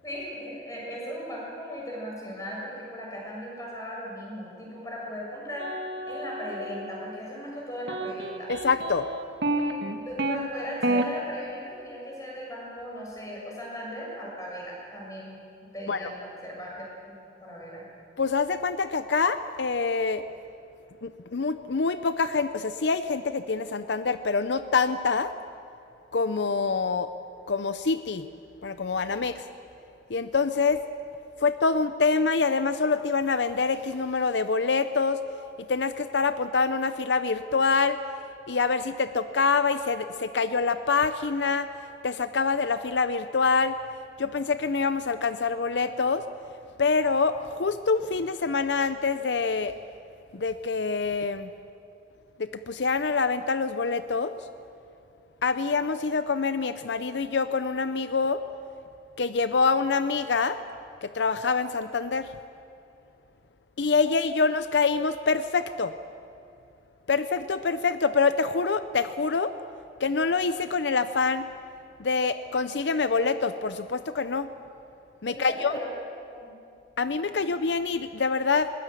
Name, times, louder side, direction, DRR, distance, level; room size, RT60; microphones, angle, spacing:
voice 1, 0.0-5.7 6.1-8.5 9.5-15.4 15.7-17.9 64.0-64.1 75.3-75.9 76.3-76.5, equal, 20° left, -3 dB, 6.9 m, -38 dB
sound 1, 5.6-7.2 7.9-10.4 10.8-11.1, right 1 dB, 75° right, 1.7 m, -30 dB
voice 2, 8.5-9.1 15.9-16.1 18.2-20.2 21.0-25.3 26.1-27.1 27.5-28.3 28.6-29.5 30.1-30.8 31.4-35.2 35.7-38.0 38.5-41.7 42.0-43.8 44.2-46.2 46.8-49.7 50.3-51.5 52.4-54.3 55.4-58.4 59.2-60.6 61.0-62.3 63.8-65.9 67.1-69.5 70.0-71.5 72.0-74.5 75.2-75.7 77.0-78.7, left 4 dB, 80° left, 11 dB, 0.6 m, -25 dB
21.0 x 21.0 x 9.2 m, 2.5 s
head